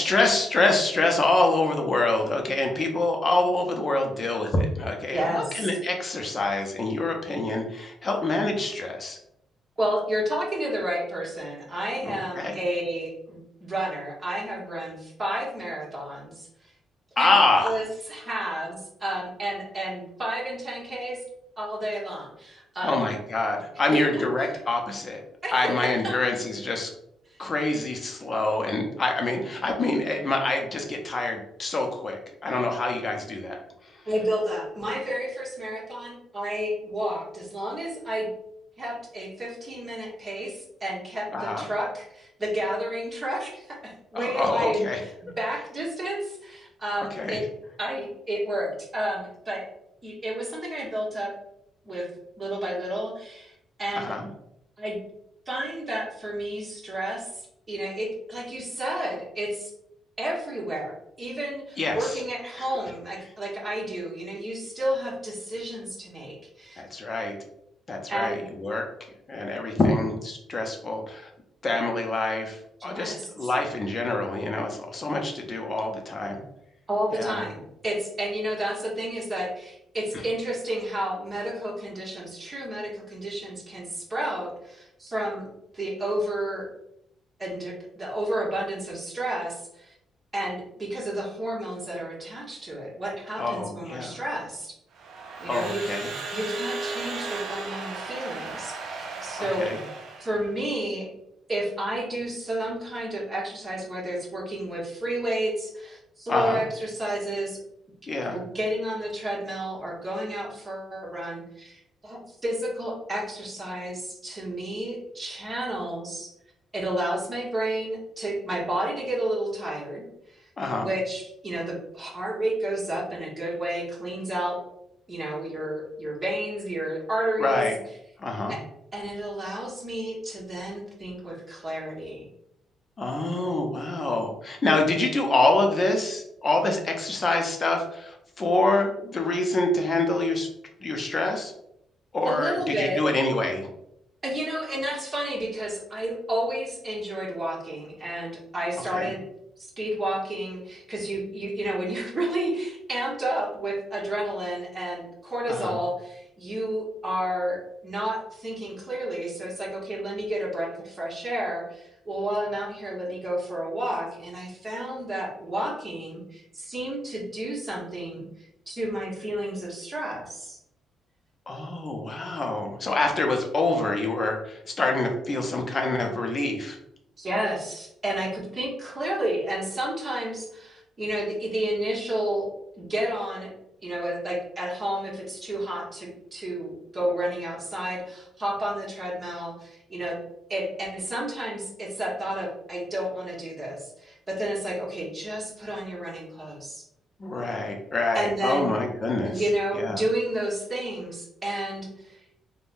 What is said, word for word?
stress, stress, stress all over the world, okay? And people all over the world deal with it, okay? How can Yes. exercise, in your opinion, help manage stress? Well, you're talking to the right person. I am Okay. a runner. I have run five marathons, Ah, countless halves, um, and and five and ten Ks all day long. oh Um, my God. I'm your direct opposite. I my endurance is just crazy slow, and I I mean I mean, eh, my I just get tired so quick. I don't know how you guys do that. I build up. My very first marathon, I walked as long as I kept a fifteen minute pace and kept the Uh-huh. truck, the gathering truck, Oh, within oh, my okay. back distance. Um, it Okay. I it worked. Um, but y- it was something I built up with little by little, and Uh-huh. I find that for me, stress, you know, it like you said, it's everywhere. Even Yes, working at home, like like I do, you know, you still have decisions to make. that's right. That's right. And Work and everything stressful, family life, or just yes, life in general, you know, it's so much to do all the time. all the Yeah. time. It's and you know, that's the thing is that it's interesting how medical conditions, true medical conditions can sprout from the over and the overabundance of stress and because of the hormones that are attached to it. What happens Oh, when we're yeah. stressed? You know, Oh, you okay. you can't change your hormonal feelings. So Okay. for me, if I do some kind of exercise, whether it's working with free weights, floor Uh-huh. exercises, Yeah. getting on the treadmill, or going out for a run, that physical exercise to me channels, it allows my brain to, my body to get a little tired, Uh-huh. which, you know, the heart rate goes up in a good way, cleans out, you know, your your veins, your arteries, Right. a- Uh-huh. and it allows me to then think with clarity. Oh, wow. Now, did you do all of this, all this exercise stuff for the reason to handle your st your stress, A or little did you bit. do it anyway? Uh, You know, and that's funny because I always enjoyed walking and I Okay. started speed walking because you you you know when you're really amped up with adrenaline and Uh-huh. cortisol, you are not thinking clearly. So it's like, okay, let me get a breath of fresh air. Well, while I'm out here, let me go for a walk. And I found that walking seemed to do something to my feelings of stress. Oh, wow. So after it was over, you were starting to feel some kind of relief. Yes, and I could think clearly, and sometimes, you know, the the initial get on, you know, with like at home if it's too hot to to go running outside, hop on the treadmill, you know, it and sometimes it's that thought of I don't want to do this. But then it's like, okay, just put on your running clothes. Right, right. And Oh then, my you goodness. know, Yeah. doing those things and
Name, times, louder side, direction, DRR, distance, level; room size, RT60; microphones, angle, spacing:
voice 1, 0.0-9.2 12.0-12.6 17.2-17.8 22.8-25.2 25.5-26.9 27.4-33.6 41.3-41.7 44.1-45.0 47.0-47.4 54.0-54.3 61.8-62.1 62.6-62.7 66.8-67.4 67.9-68.9 69.3-71.3 71.6-76.4 77.1-77.4 93.4-94.2 95.5-96.1 99.4-99.8 106.3-106.6 108.1-108.4 120.6-120.9 127.4-127.7 128.2-128.6 133.0-140.5 140.8-141.5 142.1-143.7 148.9-149.1 155.5-155.8 171.5-176.8 197.2-199.3 199.8-200.0, left 2 dB, 35° left, 3 dB, 0.6 m, -26 dB
voice 2, 5.1-5.7 9.8-16.5 17.2-17.4 17.6-17.8 18.1-21.2 21.6-23.0 23.9-24.5 25.4-26.2 34.1-38.3 38.8-44.8 45.2-47.4 47.8-49.6 50.0-51.3 51.8-52.1 52.4-53.5 53.8-54.1 54.8-55.0 55.5-57.3 57.7-59.7 60.2-66.8 68.1-68.5 72.8-73.5 76.9-85.5 85.7-86.7 87.4-89.9 90.3-94.7 95.4-95.9 96.3-99.7 100.2-101.1 101.5-107.6 108.2-116.3 116.7-120.0 120.3-120.4 120.8-124.6 125.1-127.7 128.5-128.6 128.9-132.2 142.2-143.0 144.2-149.2 149.8-168.2 168.7-170.6 177.2-182.5 182.8-183.5 183.8-190.2 190.5-196.8 198.1-198.8 199.3-202.2, right 1 dB, 30° right, -4 dB, 1.2 m, -31 dB
Crowd / Alarm, 94.9-100.5, right 3 dB, 75° right, 0.5 m, -35 dB
3.4 x 2.2 x 2.6 m, 0.77 s
cardioid pair, 90°, 0 cm